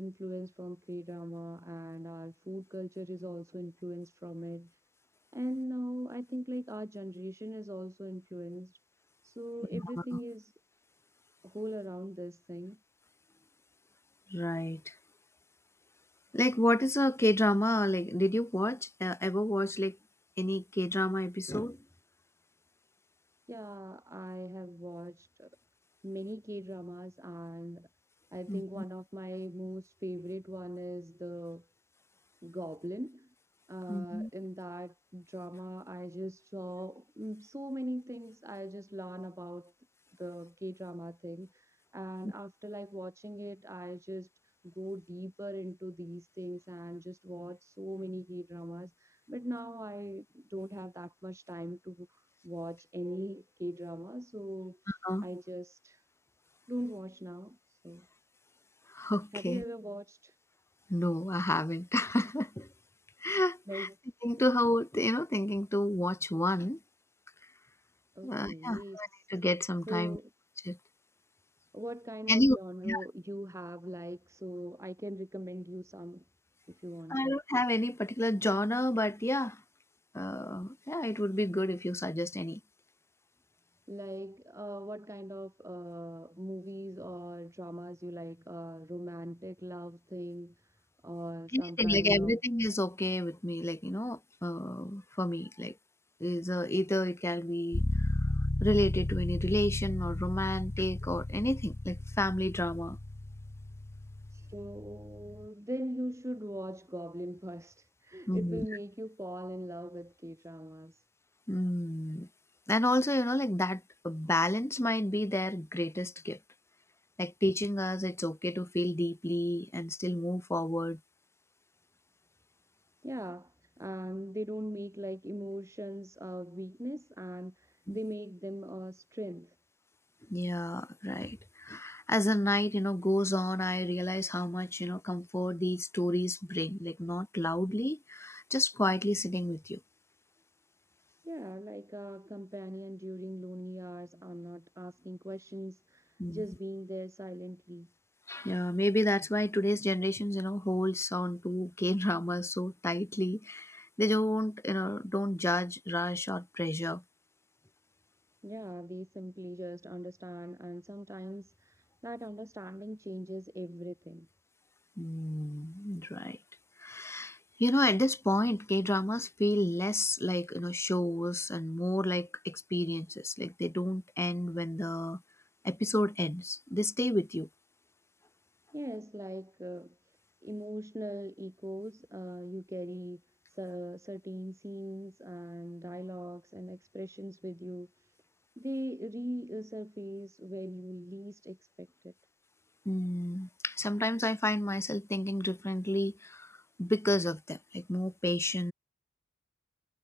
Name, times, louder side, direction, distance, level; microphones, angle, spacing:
voice 1, 0.0-4.8 5.3-8.8 9.2-10.5 11.4-12.8 23.5-25.5 26.0-27.9 28.3-31.7 32.4-33.3 33.7-39.7 40.2-44.3 44.6-54.8 55.2-56.0 56.7-58.1 59.3-60.4 63.7-63.9 68.2-69.0 69.9-70.3 71.7-76.2 76.7-77.3 83.9-90.8 91.0-92.4 104.3-111.0 123.0-129.5 141.2-147.9 158.4-164.3 178.7-180.0 180.4-183.2 183.5-188.1 188.6-192.1, equal, 15° right, 3.6 m, -41 dB
voice 2, 14.3-14.9 16.3-20.0 20.4-21.8 28.5-28.8 33.9-34.3 54.9-55.2 58.9-59.6 60.9-62.7 63.2-63.9 64.2-66.8 68.2-70.2 70.6-70.8 72.3-72.6 72.8-73.0 77.1-79.6 80.1-82.6 91.5-95.7 96.2-98.2 98.6-103.0 108.3-108.7 111.5-112.3 112.7-116.4 117.2-121.0 127.9-128.0 130.3-139.8 146.2-146.4 148.3-157.0 165.0-166.4 166.8-175.2 175.6-177.5 192.9-196.5 196.8-198.7, left 1 dB, 15° left, 1.7 m, -31 dB
sound 1, 97.7-105.5, left 2 dB, 30° left, 0.7 m, -34 dB
head